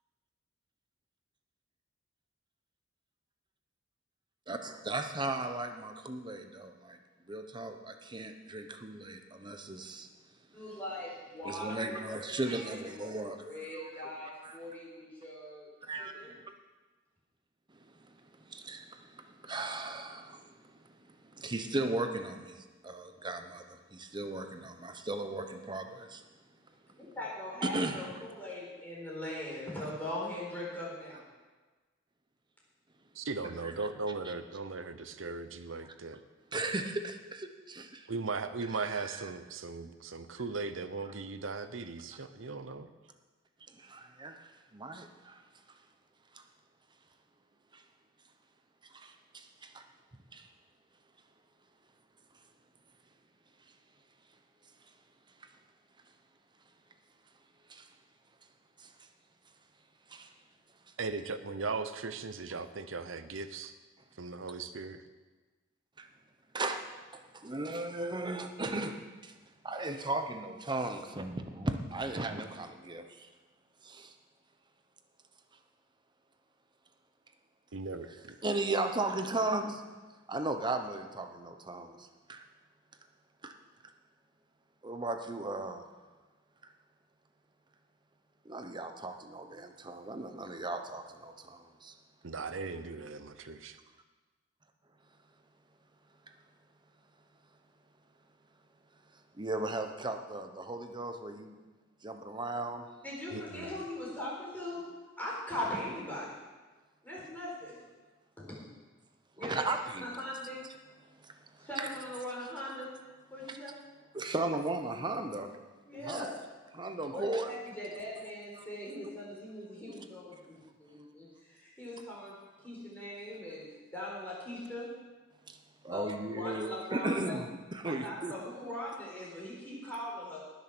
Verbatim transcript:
That's that's how I like my Kool-Aid though. Like real talk, I can't drink Kool-Aid unless it's it's gonna make my sugar level go up. He's still working on me, uh, godmother. He's still working on me. I'm still a work in progress. He's not gonna have no Kool-Aid in the land, so go ahead and drink up now. She don't know. Don't don't let her don't let her discourage you like that. we might we might have some some some Kool-Aid that won't give you diabetes. You don't, you don't know. Yeah, might. Hey, did y'all, when y'all was Christians, did y'all think y'all had gifts from the Holy Spirit? Uh, I didn't talk in no tongues. So I didn't have no kind of gifts. You never. Any of y'all talking tongues? I know God didn't talk in no tongues. What about you? Uh, None of y'all talk to no damn tongues. I know none of y'all talk to no tongues. Nah, they didn't do that in my church. You ever have caught the, the Holy Ghost where you jumping around? Did you forget who you was talking to? I can call anybody. That's nothing. You're talking a Honda? Someone to run a Honda? What did you say? Someone to run a Honda? Yeah. Huh? Honda Accord? Said he was gonna, he was he was going he was calling Keisha's name and Donald like Keisha. Oh um, yeah. Like, so who Rhonda is, but he keep calling her.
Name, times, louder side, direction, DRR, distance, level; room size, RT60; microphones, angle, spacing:
voice 1, 4.5-7.0 7.3-10.1 11.4-13.5 14.0-14.1 14.4-14.6 15.8-16.4 17.7-26.2 27.6-28.1 33.6-33.7 34.2-34.3 36.5-38.1 38.8-39.2 43.7-45.4 46.3-46.4 47.7-47.8 48.9-49.8 50.3-50.5 57.7-57.9 58.8-58.9 60.1-60.3 66.0-66.1 66.5-66.9 67.1-69.3 69.6-73.3 73.8-74.1 78.4-79.8 80.3-82.4 83.4-83.6 84.8-85.9 88.4-91.9 99.3-101.5 102.0-102.9 109.4-110.1 111.2-111.9 113.5-113.6 114.1-115.5 116.0-116.3 116.7-117.5 118.6-118.7 125.5-125.6 125.8-128.3, right 2 dB, 25° right, 7 dB, 1.0 m, -37 dB
voice 2, 10.5-15.7 16.0-16.3 27.0-31.2 103.0-104.9 105.2-106.3 107.0-107.8 108.4-108.6 109.4-109.7 110.0-110.6 111.6-112.9 113.3-113.8 115.8-116.4 117.1-123.6 123.9-124.9 125.9-127.4 127.8-130.4, left 1 dB, 10° left, -5 dB, 4.5 m, -41 dB
voice 3, 33.1-36.2 38.1-42.9 61.0-63.7 64.2-65.0 77.7-78.4 92.2-93.8 103.3-103.7, right 4 dB, 75° right, 11 dB, 0.9 m, -38 dB
19.0 x 7.0 x 6.2 m, 1.3 s
head